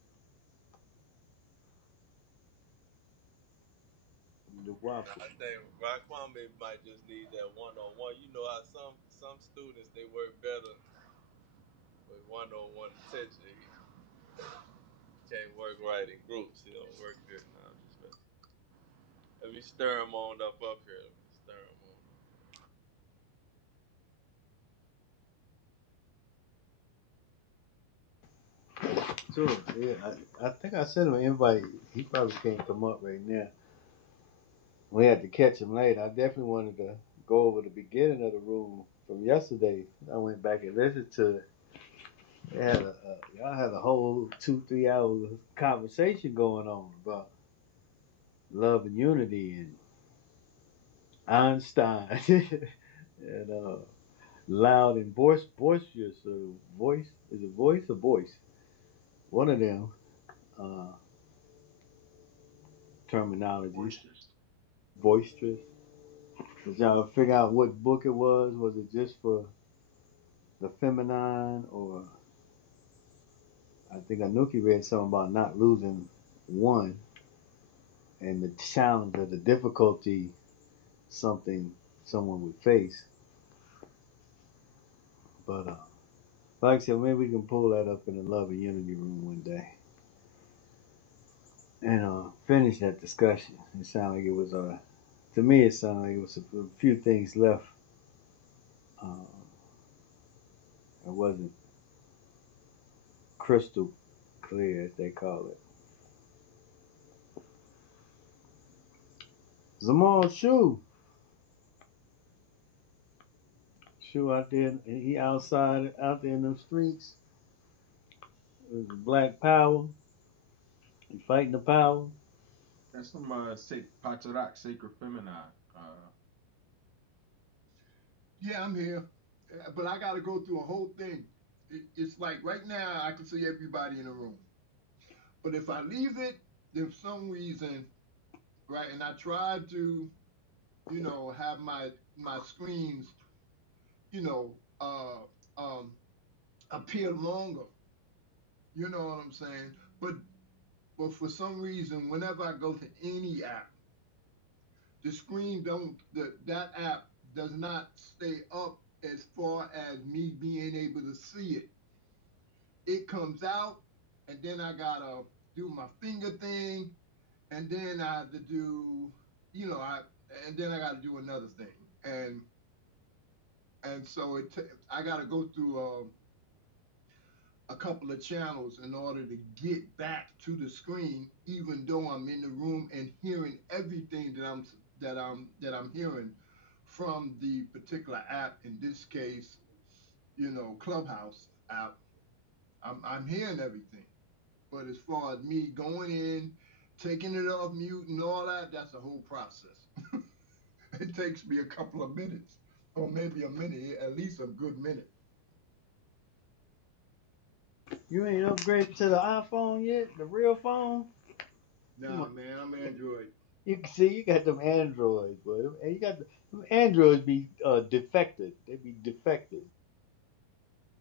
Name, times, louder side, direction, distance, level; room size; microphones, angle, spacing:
voice 1, 4.5-5.0 28.8-33.5 34.9-37.0 37.3-38.8 39.1-41.4 41.7-42.1 42.5-47.3 48.5-49.7 51.3-53.9 54.5-58.3 59.3-59.9 60.6-61.0 63.1-63.9 65.0-65.7 66.0-69.5 70.6-72.1 73.9-76.1 76.5-77.0 78.2-80.3 81.1-81.7 82.1-83.0 85.5-85.9 86.6-89.7 91.8-94.8 95.3-97.7 99.0-99.4 101.0-101.5 103.4-103.9 104.4-105.5 109.8-110.8 114.0-117.1 118.7-119.9 121.1-122.1 208.1-211.1 212.1-212.3 213.7-216.2 216.5-219.7, left 11 dB, 75° left, 2.1 m, -28 dB
voice 2, 5.1-8.9 9.2-10.8 12.1-13.9 14.3-14.7 15.3-17.7 18.0-18.1 19.4-21.1 21.5-21.7, right 9 dB, 75° right, 2.7 m, -41 dB
voice 3, 63.7-64.3 122.9-126.1, right 6 dB, 60° right, 2.1 m, -41 dB
voice 4, 128.4-129.0 129.5-131.2 131.7-134.4 135.0-136.4 136.7-137.8 138.7-140.1 140.9-141.9 142.2-143.1 144.1-145.3 145.6-145.9 146.7-147.7 148.7-150.4 151.0-153.6 155.0-158.7 159.0-161.7 162.9-163.7 164.3-165.2 165.6-166.9 167.5-169.1 169.5-170.0 170.3-172.4 173.8-176.1 177.7-189.6 189.9-190.1 190.4-191.9 192.8-194.0 194.7-200.2 200.9-202.4 202.9-205.0 212.0-213.3, right 3 dB, 20° right, 0.6 m, -37 dB
13.0 x 4.6 x 4.8 m
omnidirectional pair, 4.7 m